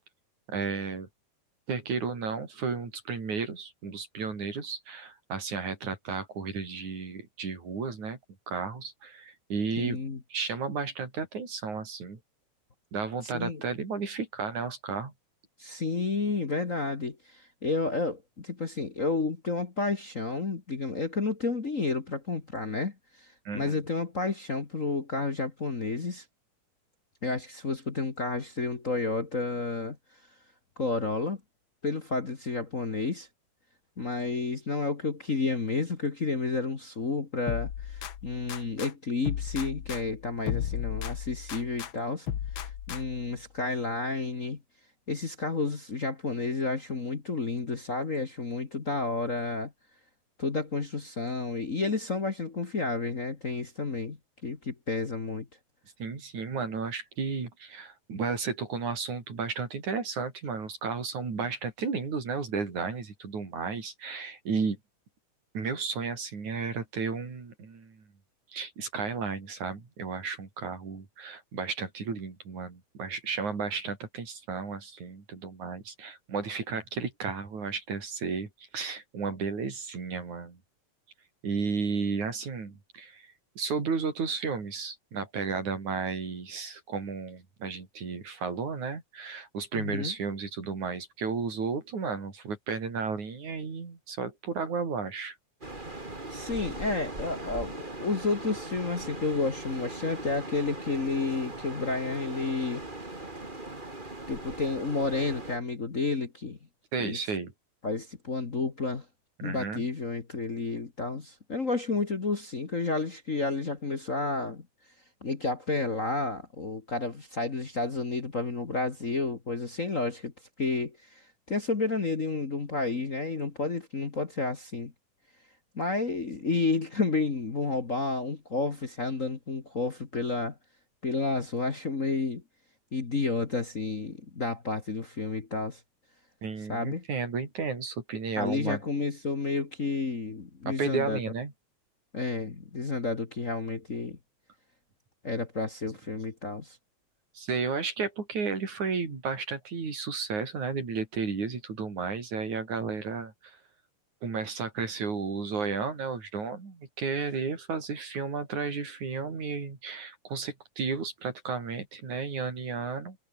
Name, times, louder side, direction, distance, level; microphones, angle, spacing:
voice 1, 0.5-1.1 1.7-8.2 8.5-10.0 10.3-12.2 12.9-15.1 23.5-23.8 56.0-64.8 65.5-68.0 68.5-80.6 81.4-95.4 106.9-107.5 109.4-109.9 136.4-138.8 140.7-141.5 147.3-153.6 154.2-163.2, right 5 dB, 75° right, 6.1 m, -33 dB
voice 2, 9.8-10.2 13.2-13.6 15.6-22.9 23.2-26.2 27.2-30.0 30.8-31.4 31.8-33.3 34.0-42.3 42.6-44.6 45.1-49.7 50.4-54.2 54.4-55.5 89.7-90.1 96.3-102.8 104.3-106.6 107.0-107.2 107.8-109.0 109.4-114.6 115.2-120.3 120.6-124.9 125.7-130.5 131.0-132.4 132.9-135.8 136.7-137.0 138.4-141.2 142.1-144.2 145.2-146.8, left 3 dB, 30° left, 1.8 m, -31 dB
sound 1, 37.5-38.9 39.2-41.9 42.3-43.3, left 9 dB, 55° left, 1.7 m, -35 dB
sound 2, 95.6-105.6, right 2 dB, 15° right, 3.5 m, -40 dB
omnidirectional pair, 3.4 m